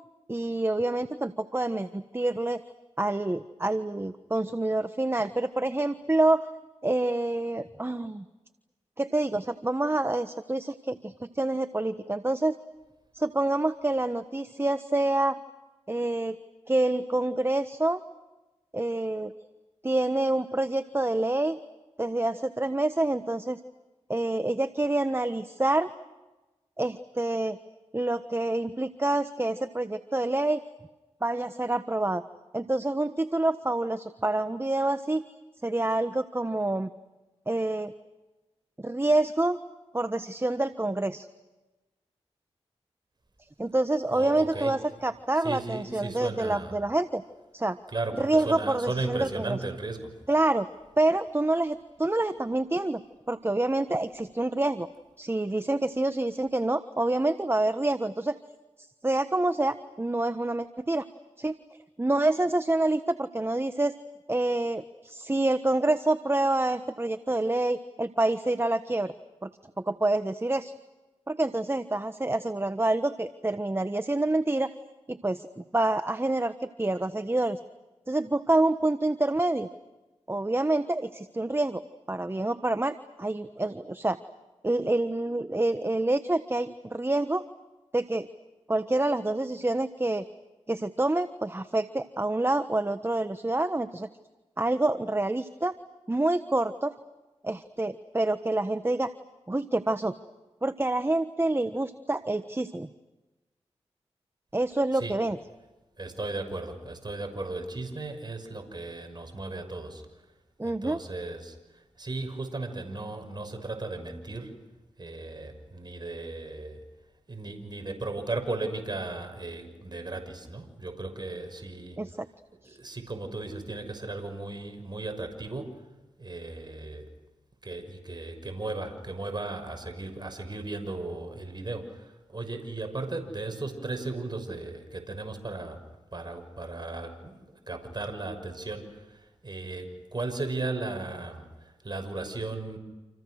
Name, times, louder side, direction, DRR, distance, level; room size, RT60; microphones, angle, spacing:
voice 1, 0.3-2.6 3.0-6.5 6.8-8.2 9.0-12.5 13.1-15.4 15.9-16.4 16.7-18.0 18.7-19.3 19.8-21.6 22.0-23.6 24.1-25.9 26.8-27.6 27.9-30.6 31.2-32.2 32.5-35.2 35.6-36.9 37.5-37.9 38.8-39.6 39.9-41.3 43.6-47.2 47.5-47.8 48.2-49.6 50.3-50.7 51.0-53.0 53.3-54.9 55.2-58.4 59.0-61.1 61.4-61.6 62.0-64.0 64.3-69.1 69.4-69.5 69.8-70.7 71.3-74.7 75.1-77.6 78.1-79.7 80.3-81.8 82.1-84.2 84.6-87.4 87.9-88.3 88.7-90.3 90.7-94.1 94.6-95.7 96.1-96.9 97.4-99.1 99.5-100.1 100.6-102.9 104.5-105.4 110.6-111.0 122.0-122.3 122.6-122.8, right 2 dB, 20° right, 11 dB, 1.3 m, -27 dB
voice 2, 44.1-44.7 45.4-46.7 47.9-50.1 104.9-105.1 106.0-110.0 110.6-114.5 115.0-116.8 117.3-122.0 122.7-125.8 126.2-127.0 127.6-135.8 136.1-137.4 137.7-142.8, right 2 dB, 40° right, 6 dB, 6.3 m, -36 dB
29.5 x 28.0 x 6.5 m, 1.1 s
cardioid pair, 45°, 12 cm